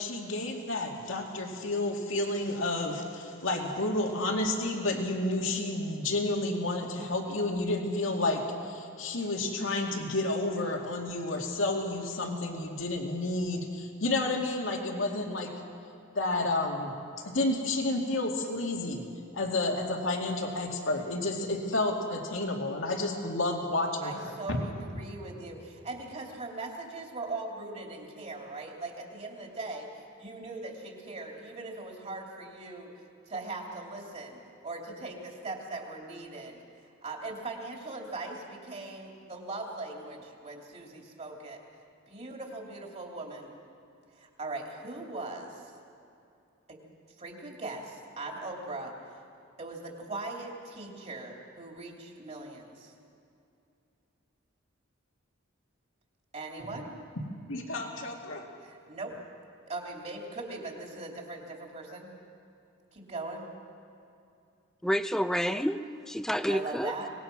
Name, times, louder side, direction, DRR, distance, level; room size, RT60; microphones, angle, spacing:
voice 1, 0.0-15.5 16.1-16.9 17.2-19.0 19.3-24.6 57.5-58.4, left 2 dB, 75° left, 1 dB, 2.3 m, -30 dB
voice 2, 24.0-32.9 33.3-36.6 37.0-41.6 42.1-43.5 44.2-45.6 46.7-46.8 47.2-48.9 49.6-52.9 56.3-57.0 58.6-59.2 59.7-62.1 62.9-63.5 66.5-67.1, right 2 dB, 35° right, 0 dB, 3.0 m, -40 dB
voice 3, 64.8-66.9, equal, 5° left, 10 dB, 0.5 m, -29 dB
24.5 x 19.5 x 6.1 m, 2.6 s
head